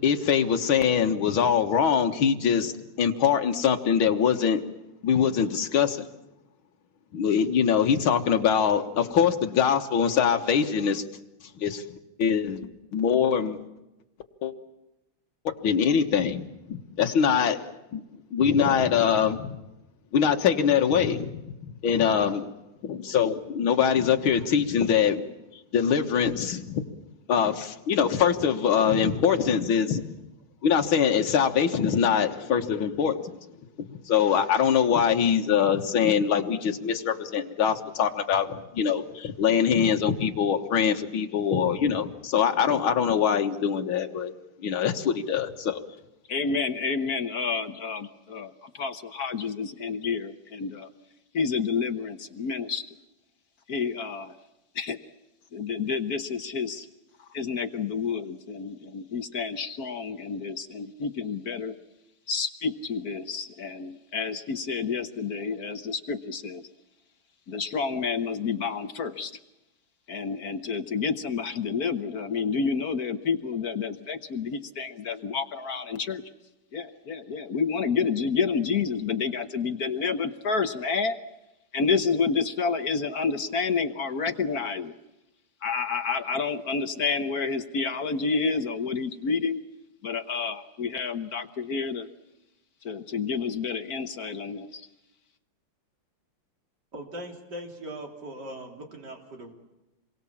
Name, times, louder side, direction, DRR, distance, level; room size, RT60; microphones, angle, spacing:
voice 1, 0.0-4.6 5.0-6.1 7.1-11.0 11.6-11.8 12.2-12.6 12.9-13.6 14.4-14.5 15.6-18.0 18.3-19.6 20.1-21.4 21.7-22.5 22.8-25.2 25.7-26.8 27.3-30.0 30.6-33.4 34.1-44.3 44.6-45.8, left 7 dB, 70° left, 4 dB, 2.2 m, -23 dB
voice 2, 46.3-50.9 51.3-53.0 53.7-54.3 54.7-55.0 55.5-56.9 57.3-61.7 62.3-66.6 67.5-69.3 70.1-76.2 76.7-81.2 81.7-84.9 85.6-89.6 90.0-92.1 92.8-94.9, left 5 dB, 55° left, 8 dB, 1.3 m, -29 dB
voice 3, 96.9-99.5, right 1 dB, 50° right, 1 dB, 4.0 m, -40 dB
27.5 x 23.0 x 7.3 m, 0.97 s
omnidirectional pair, 2.4 m